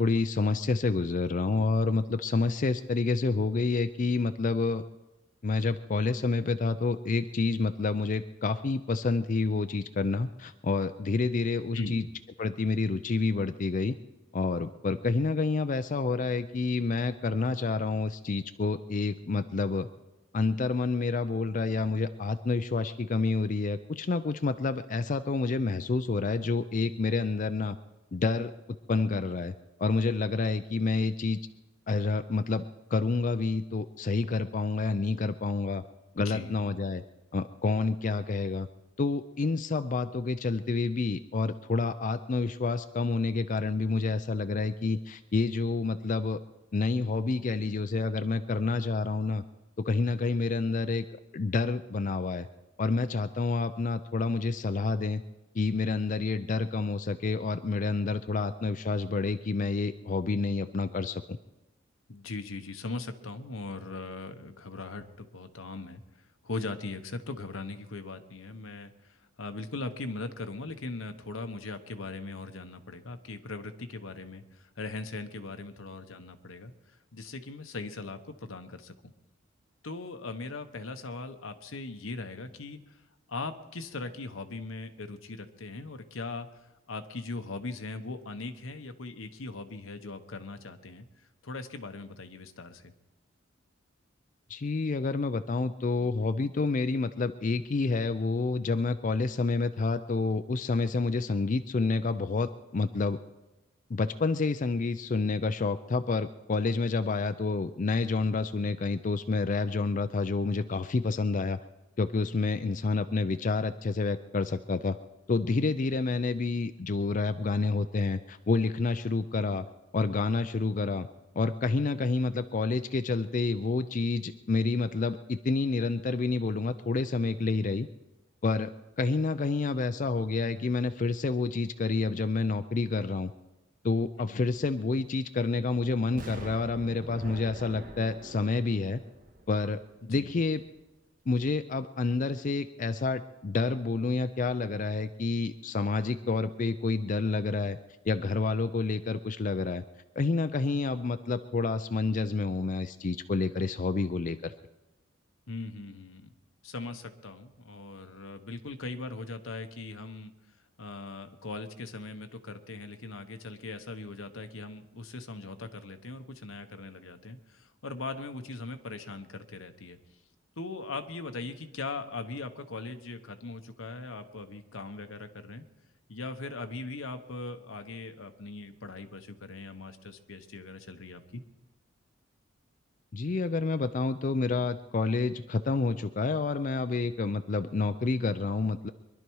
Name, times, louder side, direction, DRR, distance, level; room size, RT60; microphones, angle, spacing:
voice 1, 0.0-4.8 5.4-12.0 12.4-14.0 14.3-19.9 20.3-27.8 28.1-28.5 28.9-29.5 29.8-31.4 31.9-32.6 32.9-35.8 36.2-37.0 37.3-38.7 39.0-46.4 46.7-49.4 49.8-51.0 51.3-52.5 52.8-55.2 55.5-61.4 94.5-103.2 103.9-111.6 112.0-115.0 115.3-119.6 119.9-121.1 121.4-127.9 128.4-133.3 133.8-139.0 139.5-139.8 140.1-140.6 141.3-147.8 148.0-149.8 150.2-154.5 183.1-188.9, left 3 dB, 40° left, 10 dB, 0.4 m, -28 dB
voice 2, 11.7-12.0 36.2-36.5 62.1-66.0 66.4-79.1 79.8-83.0 83.3-91.1 91.4-92.9 134.3-134.5 140.0-140.3 155.5-156.3 156.6-160.3 160.8-170.0 170.6-175.6 176.1-181.4, left 3 dB, 90° left, 8 dB, 1.0 m, -40 dB
Explosion, 136.2-140.1 140.6-140.7, right 2 dB, 45° right, 1.4 m, -45 dB
23.5 x 11.5 x 4.7 m, 1.0 s
head